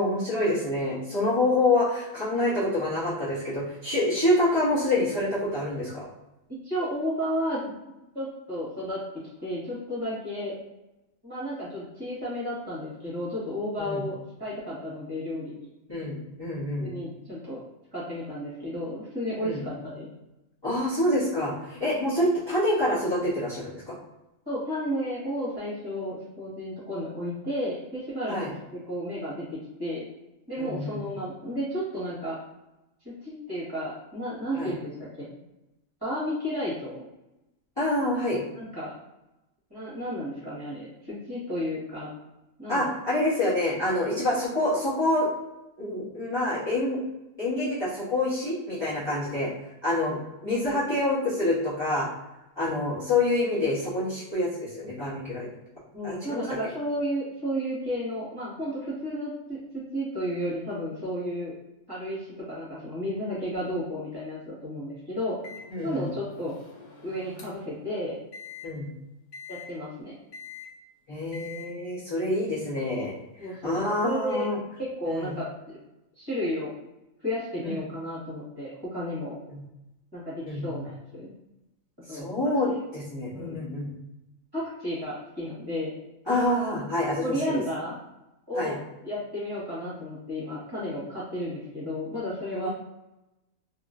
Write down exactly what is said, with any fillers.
面白いですね。その方法は考えたことがなかったですけど、しゅ収穫はもうすでにされたことあるんですか？一応大葉はちょっと育ってきて、ちょっとだけ、まあなんかちょっと小さめだったんですけど、ちょっと大葉をうん。使いたかったので、料理に。うん。うんう普通ん。にちょっと使ってみたんですけど、普通に美味しかうん。ったです。ああ、そうですか。え、もうそれって種から育ててらっしゃるんですか？そう、種を最初、掃除のところに置いて、で、しばらはい。くして、こう、芽が出てきて、で、もうそうんうん。のまま、で、ちょっとなんか、土っていうか、な、なんて言うんはい。でしたっけ？バーミキュライトああ、はい。なんか、な、なんなんですかね、あれ。土というか、なんだあ、ろあれですよね。あの、一番そこ、そこ、んまあ、園、園芸で言ったら底石みたいな感じで、あの、水はけを良くするとか、あの、そういう意味でそこに敷くやつですよね。バーミキュライトとか。う。あ、うん、多分なんか違いましたっけ？そういう、そういう系の、まあ、ほんと普通の土、土というより多分そういう軽石とかなんかその水はけがどうこうみたいなやつだと思うんですけど、そういうのをうん。ちょっと上にかぶせてうん。やってますね。ええ、それいいですね。そうそう。まあ、それでああ、結構なんかうん。種類を増やしてみよううん。かなと思って、他にもなんかできうん。そうなやつ。あと、そう私、ですね。うんうんうん。パクチーが好きなんで、ああ、はい、私コリも好きです。アンダーをはい。やってみようかなと思って今、種を買ってるんですけど、まだそれはうん。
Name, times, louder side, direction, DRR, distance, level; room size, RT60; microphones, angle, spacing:
voice 1, 0.0-6.0 13.8-14.0 15.9-16.9 19.4-19.6 20.6-23.8 28.3-28.5 30.6-31.0 34.5-34.7 37.8-38.4 42.7-45.3 45.8-47.0 47.4-49.5 49.8-52.1 52.6-55.5 56.0-56.4 65.7-66.1 68.6-68.9 71.1-73.1 73.6-74.6 75.0-75.3 80.4-80.8 82.1-83.9 86.3-87.6 88.5-88.7 92.5-92.7, left 1 dB, 20° left, -11 dB, 1.0 m, -27 dB
voice 2, 6.6-7.6 8.1-9.0 9.4-10.5 11.2-15.7 16.8-17.6 17.9-20.1 24.4-28.5 28.9-29.4 29.8-30.0 30.5-32.4 33.2-35.3 36.0-37.0 38.5-38.9 39.7-42.1 42.6-42.9 50.5-50.8 55.9-61.5 61.9-65.4 65.8-66.5 67.0-68.2 69.5-70.1 73.4-74.5 74.8-75.5 76.2-76.7 77.2-79.3 80.1-81.3 82.1-82.3 82.6-82.8 83.3-83.6 84.5-85.9 87.2-87.9 88.5-88.8 89.0-92.7, equal, 15° right, -9 dB, 1.5 m, -32 dB
Microwave oven, 65.4-67.8 68.3-68.7 69.3-69.7 70.3-70.7 71.3-71.7, left 6 dB, 85° left, 1.2 m, -44 dB
3.0 x 2.9 x 2.5 m, 0.95 s
omnidirectional pair, 1.4 m